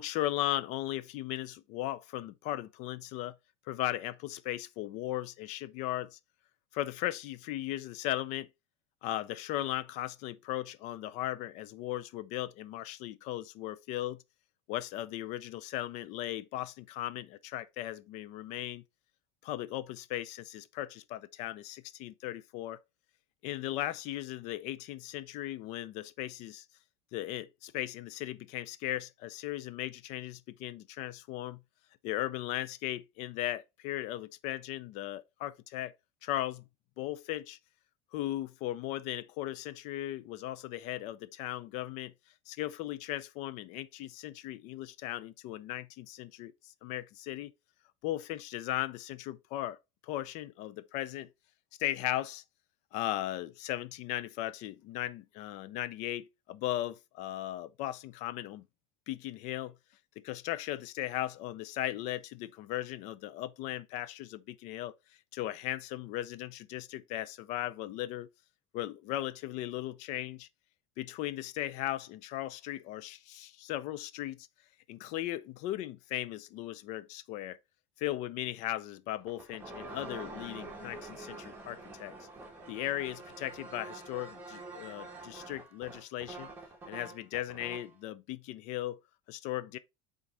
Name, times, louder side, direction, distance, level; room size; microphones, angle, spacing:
voice 1, 0.0-3.4 3.7-6.2 6.7-8.5 9.0-14.2 14.7-18.8 19.4-22.8 23.4-26.6 27.1-31.6 32.0-35.9 36.2-36.7 37.0-37.6 38.1-42.1 42.5-46.5 46.8-47.5 48.0-49.8 50.0-51.3 51.8-52.4 52.9-58.7 59.1-59.8 60.2-64.9 65.3-68.3 68.7-70.5 71.0-74.5 74.9-77.6 78.0-82.2 82.7-86.5 86.9-89.0 89.3-89.8, left 14 dB, 55° left, 0.6 m, -37 dB
sound 1, 79.1-87.9, right 3 dB, 15° right, 1.9 m, -46 dB
6.1 x 3.9 x 4.1 m
supercardioid pair, 135°, 15 cm